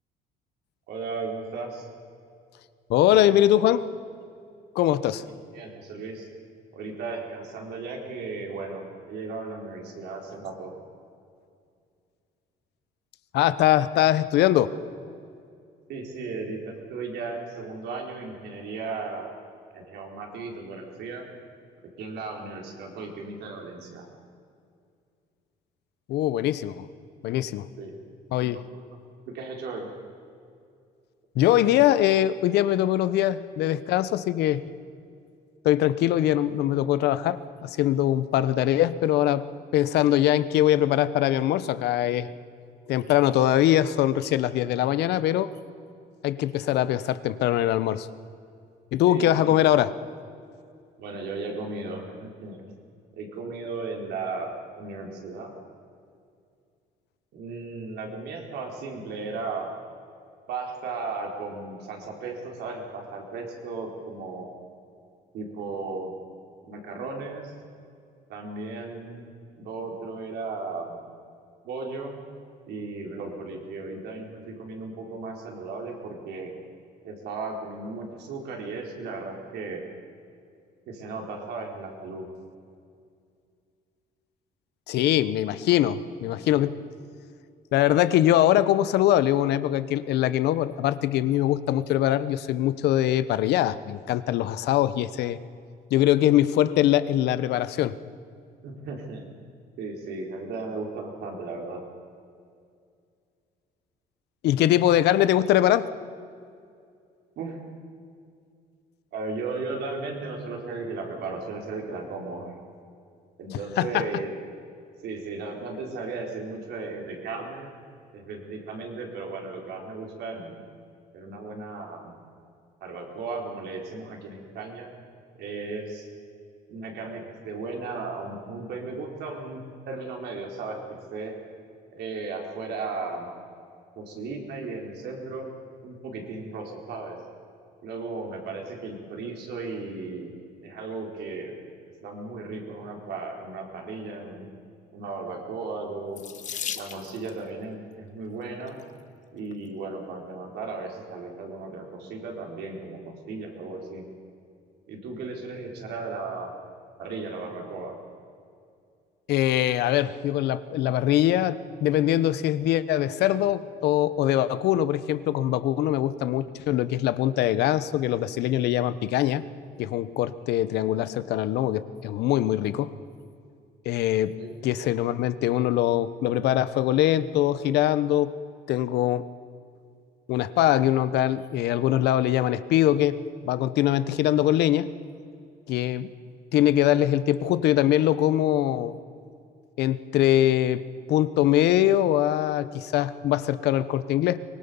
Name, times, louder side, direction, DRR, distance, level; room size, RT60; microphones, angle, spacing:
voice 1, 0.9-1.9 5.5-6.3 6.7-10.8 15.9-19.3 19.7-21.3 22.0-24.1 27.8-27.9 28.4-28.8 29.3-29.9 49.0-49.5 51.0-52.6 53.1-54.5 54.8-55.5 57.3-59.7 60.5-64.5 65.3-66.1 66.6-67.5 68.3-71.0 71.6-72.2 72.7-76.5 77.0-79.8 80.9-82.3 98.6-99.3 99.8-101.8 107.4-107.6 109.1-112.6 113.4-114.3 115.0-117.7 118.1-120.5 121.1-122.1 122.8-124.9 125.3-126.1 126.7-131.3 131.9-133.3 133.9-135.5 135.8-137.2 137.8-140.3 140.6-141.6 142.0-144.5 144.9-146.2 146.7-148.8 149.3-154.1 154.9-156.5 157.0-157.9 174.4-174.6, right 3 dB, 75° right, 1 dB, 4.5 m, -35 dB
voice 2, 2.9-3.8 4.7-5.2 13.3-14.7 26.1-26.9 27.2-27.6 28.3-28.6 31.4-34.6 35.6-39.5 39.7-42.3 42.9-45.5 46.2-48.1 48.9-49.9 84.9-86.8 87.7-95.4 95.9-98.0 104.4-105.9 113.5-114.0 159.3-169.4 169.8-172.9 173.8-174.4 174.6-178.3 178.7-179.2 180.3-183.2 183.5-184.9 185.7-186.1 186.5-189.0 189.8-190.8 191.1-194.4, left 12 dB, 80° left, 15 dB, 0.9 m, -22 dB
Water tap faucet / Sink (filling or washing), 146.1-147.4 148.4-148.8 149.5-149.6 149.9-150.1, left 8 dB, 45° left, 1.2 m, -36 dB
23.5 x 20.0 x 7.1 m, 2.4 s
cardioid pair, 110°, 17 cm